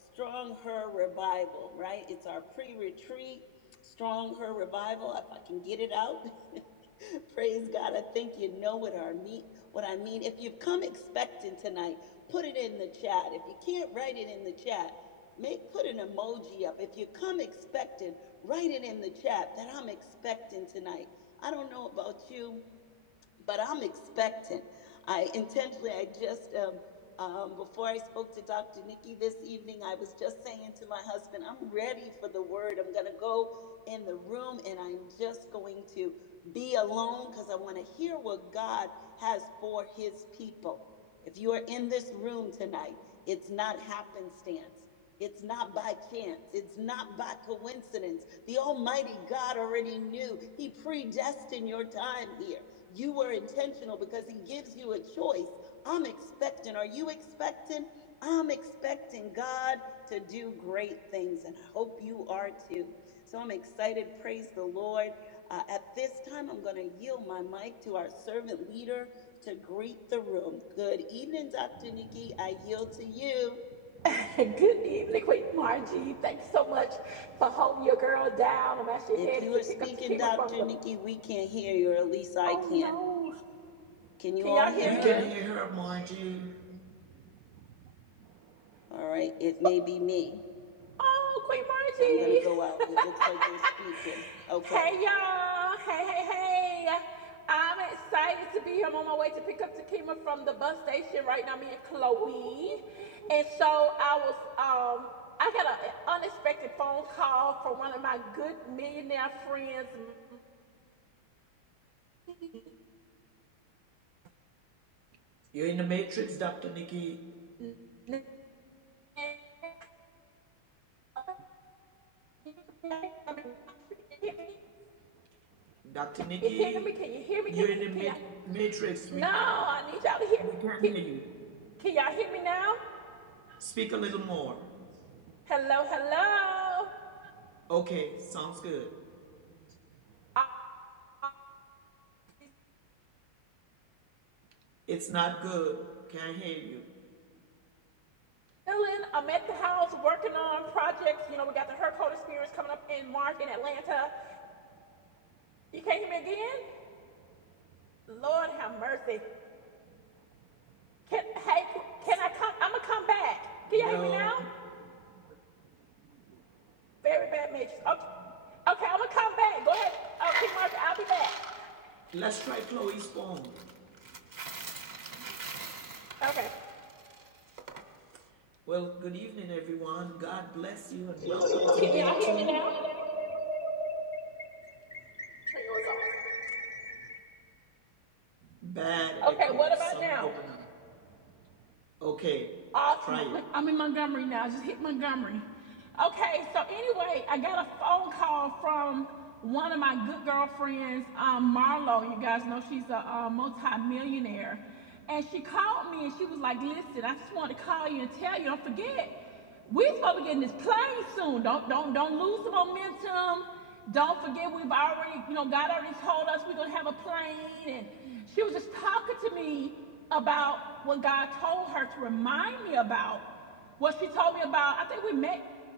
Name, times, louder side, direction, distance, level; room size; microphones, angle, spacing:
voice 1, 0.1-3.4 3.8-6.6 7.0-9.4 9.7-12.0 12.3-14.9 15.4-18.1 18.4-21.1 21.4-22.6 23.5-26.8 27.2-33.5 33.9-36.1 36.4-38.9 39.2-40.8 41.2-43.0 43.3-44.7 45.2-52.6 52.9-55.5 55.8-57.9 58.2-62.9 63.3-69.1 69.4-73.6 79.2-82.9 84.2-85.3 88.9-90.4 92.0-94.9, left 11 dB, 80° left, 1.5 m, -35 dB
voice 2, 74.0-79.5 80.1-80.5 82.5-83.4 84.4-85.1 91.0-92.5 93.0-105.1 105.4-110.1 117.6-117.8 118.1-118.2 119.2-119.4 119.6-119.7 121.2-121.3 122.8-123.6 124.2-124.6 126.4-128.1 129.1-130.4 130.8-130.9 131.8-132.8 135.5-136.9 140.4-140.5 141.2-141.3 148.7-154.3 155.7-156.6 158.1-159.2 161.1-163.4 163.7-164.4 167.0-168.0 168.7-171.7 176.2-176.5 189.2-190.3 192.7-199.1 199.4-209.4 209.7-213.5 213.9-219.7 220.1-220.6 220.8-223.2 223.8-225.4, right 7 dB, 90° right, 0.8 m, -30 dB
voice 3, 84.8-86.5 115.5-117.2 125.8-126.8 127.5-128.2 128.5-129.3 130.4-131.2 133.5-134.7 137.7-138.9 144.9-146.8 163.7-164.5 172.1-173.5 178.1-178.2 178.7-181.5 181.7-182.6 188.6-189.6 189.9-190.6 192.0-192.5 193.1-193.4, right 8 dB, 70° right, 1.2 m, -34 dB
Coin (dropping), 169.6-177.8, right 4 dB, 40° right, 1.0 m, -40 dB
voice 4, 181.2-184.5 184.9-187.2, left 1 dB, 50° left, 0.7 m, -31 dB
24.5 x 20.0 x 5.9 m
omnidirectional pair, 2.3 m